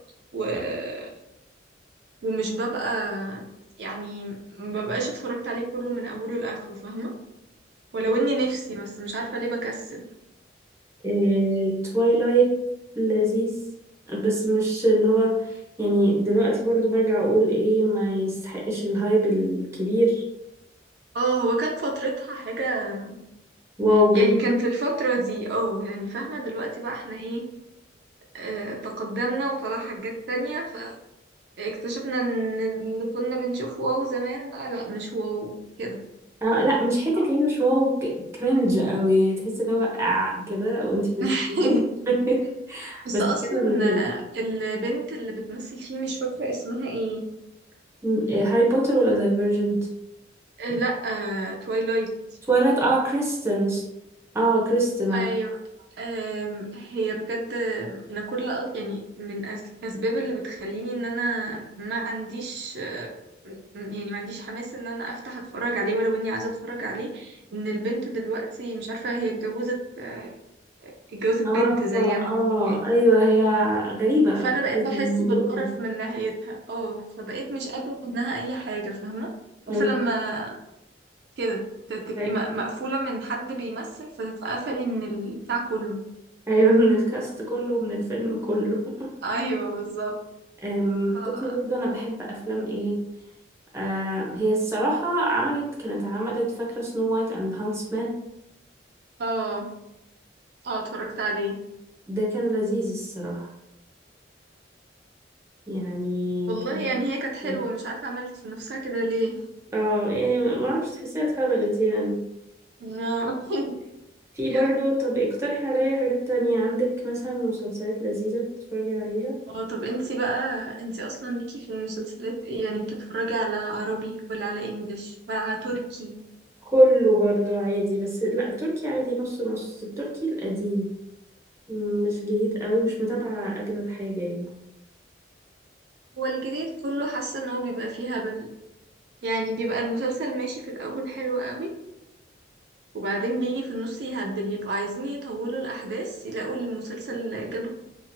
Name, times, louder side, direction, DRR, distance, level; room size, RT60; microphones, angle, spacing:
voice 1, 0.3-1.1 2.2-3.5 3.8-7.1 7.9-10.1 21.1-23.2 24.1-27.5 28.3-31.0 31.6-35.5 35.8-36.0 37.1-37.2 41.2-41.8 43.0-47.3 50.6-52.1 55.1-55.6 56.0-63.1 63.4-70.3 70.8-72.3 72.7-72.8 74.4-79.3 79.7-80.5 81.4-86.0 89.2-90.2 91.1-91.6 99.2-99.7 100.6-101.6 106.5-109.4 112.8-113.7 114.5-114.6 119.5-126.1 136.1-138.5 139.2-141.7 142.9-147.7, right 2 dB, 65° right, 0 dB, 0.4 m, -29 dB
voice 2, 11.0-12.6 13.0-13.6 14.1-15.4 15.8-20.2 23.8-24.6 36.4-41.7 42.1-43.2 43.5-44.0 48.0-49.9 52.5-53.8 54.3-55.3 71.4-75.6 79.7-79.9 82.2-82.3 86.5-89.4 90.6-93.0 93.7-98.1 102.1-103.5 105.7-106.9 107.4-107.6 109.7-112.2 114.4-119.4 126.7-130.9 131.7-134.5, right 1 dB, 15° right, -3 dB, 0.6 m, -23 dB
2.9 x 2.4 x 2.5 m, 0.87 s
head